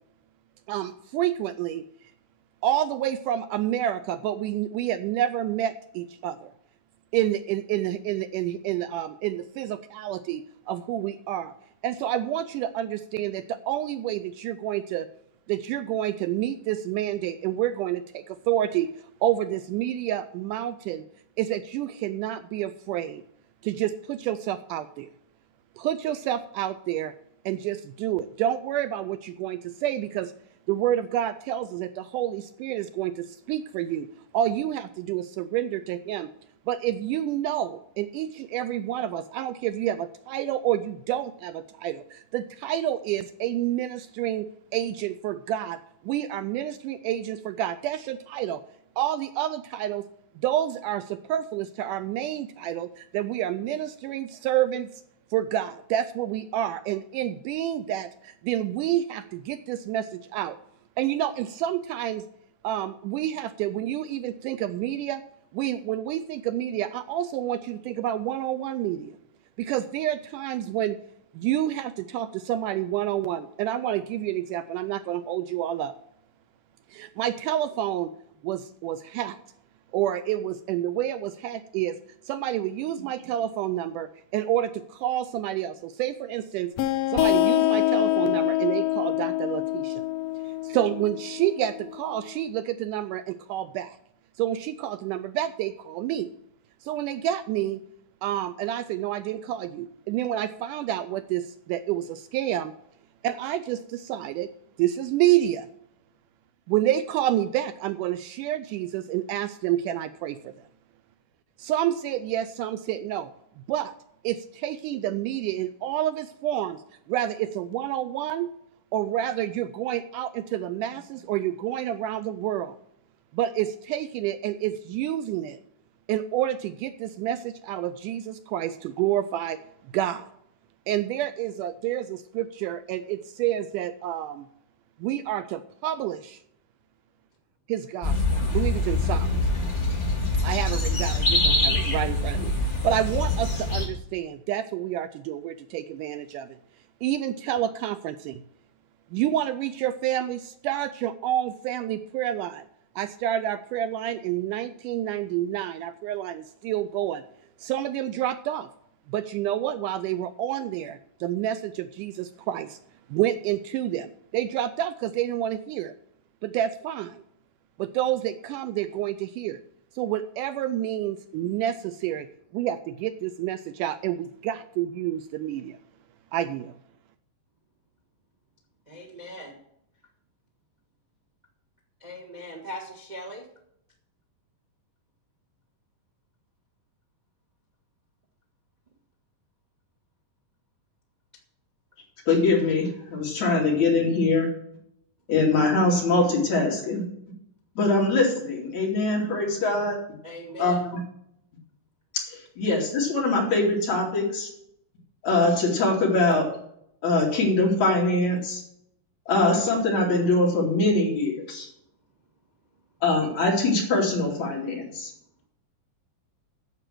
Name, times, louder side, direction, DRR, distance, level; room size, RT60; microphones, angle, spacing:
voice 1, 0.7-1.8 2.6-6.5 7.1-11.5 11.8-15.1 15.5-18.9 19.2-21.0 21.4-23.2 23.6-25.1 25.8-27.1 27.5-30.3 30.7-34.1 34.3-36.3 36.7-48.6 49.0-50.1 50.4-54.9 55.3-60.6 61.0-62.2 62.6-65.2 65.5-69.1 69.6-71.0 71.3-75.9 76.9-78.1 78.4-79.4 79.9-82.0 82.3-86.7 87.1-90.0 90.5-94.0 94.4-96.3 96.8-97.8 98.2-102.7 103.2-104.5 104.8-105.7 106.7-110.5 111.6-113.3 113.7-113.9 114.2-116.8 117.1-118.5 118.9-122.8 123.3-125.6 126.1-129.6 129.9-130.3 130.9-134.5 135.0-136.4 137.7-139.5 140.4-146.6 147.0-148.4 149.1-152.7 153.0-157.2 157.6-158.7 159.1-162.8 163.1-165.9 166.4-167.2 167.8-169.6 170.0-172.3 172.5-175.8 176.3-176.7, right 12 dB, 80° right, 12 dB, 1.9 m, -28 dB
sound 1, 86.8-92.1, left 17 dB, 85° left, 1.4 m, -25 dB
sound 2, 138.0-143.9, left 2 dB, 15° left, 1.8 m, -24 dB
voice 2, 178.9-179.5 182.0-183.5 200.2-200.8, equal, 35° right, 2 dB, 0.6 m, -39 dB
voice 3, 192.3-194.5 195.3-197.0 197.8-200.0 200.6-201.0 202.3-204.5 205.2-206.4 207.0-208.6 209.3-211.7 213.0-215.1, left 2 dB, 55° left, -1 dB, 3.9 m, -23 dB
9.8 x 7.5 x 7.6 m, 0.73 s
omnidirectional pair, 3.9 m